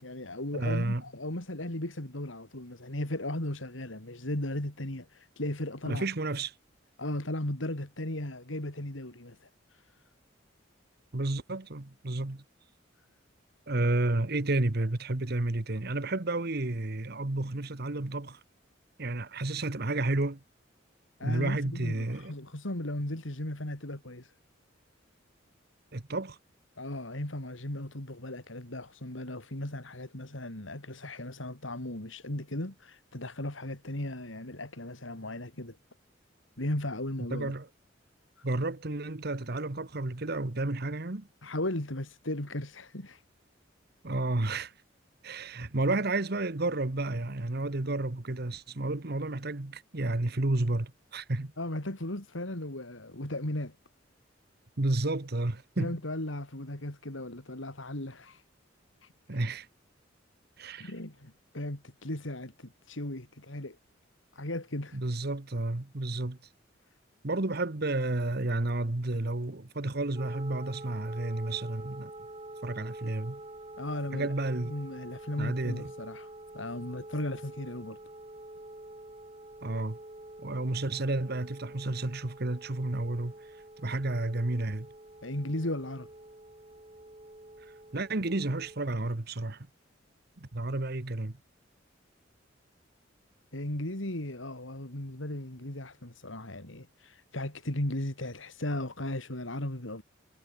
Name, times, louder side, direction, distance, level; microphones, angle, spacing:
voice 1, 0.0-6.1 7.0-9.8 21.2-24.3 26.8-35.8 36.6-37.5 38.4-38.5 41.4-43.2 51.6-53.8 55.8-58.4 59.0-59.1 60.8-63.8 64.3-65.0 73.8-74.3 74.7-78.0 85.2-86.1 93.5-100.0, left 1 dB, 85° left, 3.6 m, -36 dB
voice 2, 0.5-1.0 5.8-6.5 11.1-12.4 13.7-18.4 19.0-20.4 21.2-22.3 25.9-26.4 37.3-37.7 38.4-41.3 44.0-44.7 45.2-51.5 54.8-56.0 59.3-59.7 60.6-60.9 64.9-66.4 67.2-72.1 72.6-73.4 74.1-74.7 75.4-75.9 79.6-80.0 80.4-84.9 87.9-89.7 90.4-91.4, right 2 dB, 55° right, 1.3 m, -31 dB
sound 1, 70.2-88.8, right 2 dB, 30° right, 3.0 m, -46 dB
head